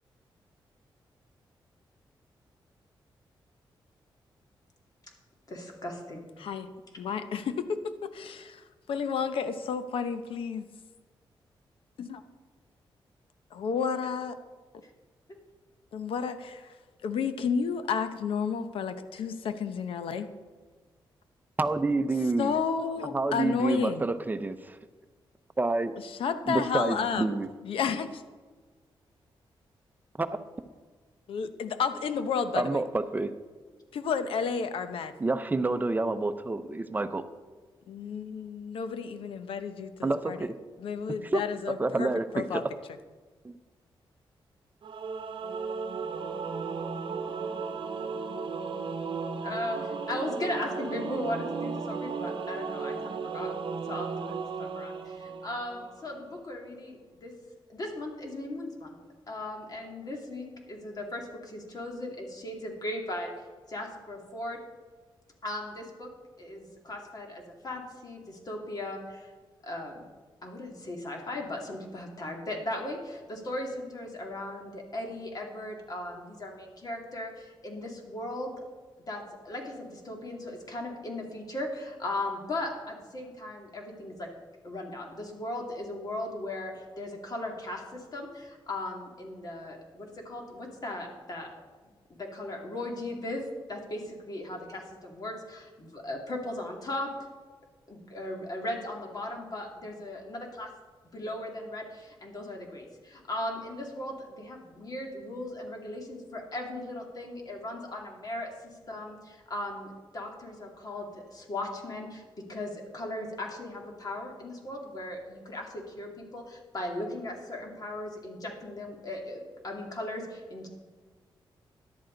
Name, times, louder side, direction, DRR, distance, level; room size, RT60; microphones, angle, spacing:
voice 1, 5.5-6.3 23.0-23.1 49.3-53.5 53.9-57.3 57.7-58.9 59.3-63.3 63.7-64.6 65.4-66.1 66.4-69.3 69.6-70.0 70.4-78.5 79.1-84.3 84.6-91.5 92.2-93.4 93.7-97.1 97.9-100.7 101.1-108.5 108.9-112.2 112.5-120.7, left 1 dB, 45° left, 1 dB, 2.5 m, -37 dB
voice 2, 7.0-10.7 12.0-12.2 13.5-14.4 15.9-16.7 17.0-20.3 22.4-24.1 26.0-27.3 27.6-28.2 31.3-32.8 33.9-35.1 37.9-40.4 40.8-42.6, left 6 dB, 85° left, 10 dB, 0.8 m, -31 dB
voice 3, 21.6-22.5 23.1-24.8 25.6-26.0 26.5-27.5 30.2-30.3 32.5-33.3 35.2-37.2 40.0-40.5 41.3-41.4 41.8-42.6 43.4-43.5, right 3 dB, 20° right, 10 dB, 0.7 m, -28 dB
Singing / Musical instrument, 44.8-56.1, right 5 dB, 70° right, 0.9 m, -35 dB
13.5 x 10.5 x 3.9 m, 1.4 s
cardioid pair, 100°, 9 cm